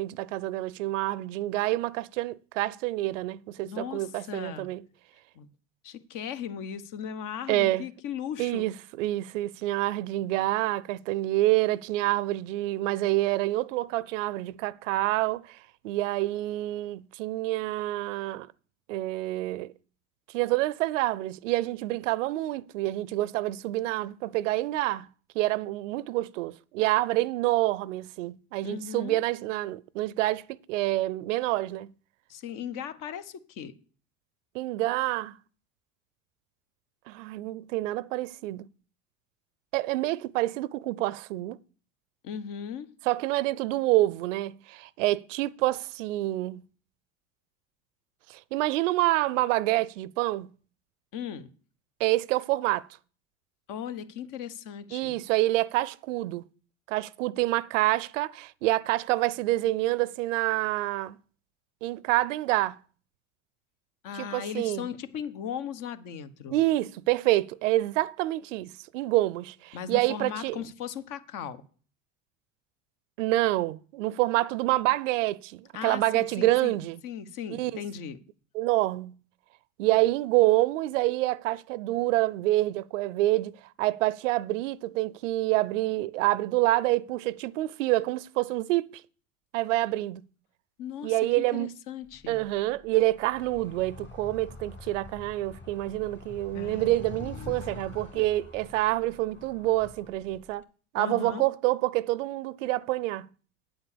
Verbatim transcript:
da casa dela tinha uma árvore de ingá e uma castan- castanheira, né? Não sei se você já comeu castanha Nossa, também. chiquérrimo isso, né? Uma árvore, que, É, que luxo. isso, isso, isso. Tinha árvore de ingá, castanheira, tinha árvore de. Mas aí era em outro local, tinha árvore de cacau, e aí tinha. é, Tinha todas essas árvores. E a gente brincava muito, e a gente gostava de subir na árvore para pegar ingá, que era mu- muito gostoso. E a árvore era enorme, assim. A gente subia Uhum. nas, na- nos galhos pe- é, menores, né? Sim, ingá parece o quê? Ingá. Ai, não tem nada parecido. É, é meio que parecido com o cupuaçu, Uhum. só que não é dentro do ovo, né? É tipo assim. Imagina uma, uma baguete de pão. Hum. É esse que é o formato. Olha, que interessante. Isso, aí ele é cascudo. Cascudo tem uma casca e a casca vai se desenhando assim na em cada engá. Tipo Ah, eles são assim. tipo em gomos lá dentro, Isso, perfeito. É exatamente isso, em gomos. mas E no aí para formato como se ti fosse um cacau. não, no formato de uma baguete, aquela Ah, sim, baguete sim, sim, grande. sim, sim, Isso, entendi. enorme. E aí em gomos, aí a casca é dura, verde, a cor é verde. Aí para te abrir, tu tem que abrir, abre do lado, aí puxa tipo um fio, é como se fosse um zip. Aí vai abrindo. E Nossa, aí que ele é, interessante. aham, e ele é carnudo. Aí tu come, aí tu tem que tirar a carne. Ai, eu fiquei imaginando que eu me lembrei da É. minha infância, cara, porque essa árvore foi muito boa assim pra gente, sabe? A vovó Aham. cortou porque todo mundo queria apanhar.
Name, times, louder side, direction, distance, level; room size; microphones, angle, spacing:
voice 1, 0.0-4.8 7.5-7.8 8.4-15.6 15.8-18.5 18.9-19.7 20.3-25.1 25.3-31.9 34.5-35.4 37.1-38.7 39.7-41.6 43.0-46.7 48.3-50.5 52.0-52.9 54.9-56.4 56.9-61.2 61.8-62.8 64.1-64.9 66.5-70.6 73.2-77.0 77.5-77.7 78.5-79.2 79.8-89.0 89.5-90.2 91.0-91.7 92.3-100.6 100.9-103.3, right 17 dB, 80° right, 0.6 m, -27 dB
voice 2, 3.6-4.7 5.3-5.5 5.8-8.7 28.6-29.2 32.3-33.7 42.2-42.9 51.1-51.5 53.7-55.2 64.0-66.6 69.7-71.6 75.7-76.8 77.0-78.2 90.8-92.4 96.5-97.8 98.1-98.2 101.0-101.4, left 8 dB, 55° left, 1.3 m, -38 dB
Animal, 92.0-100.6, left 4 dB, 30° left, 1.9 m, -46 dB
8.9 x 8.1 x 6.8 m
hypercardioid pair, 85°, 37 cm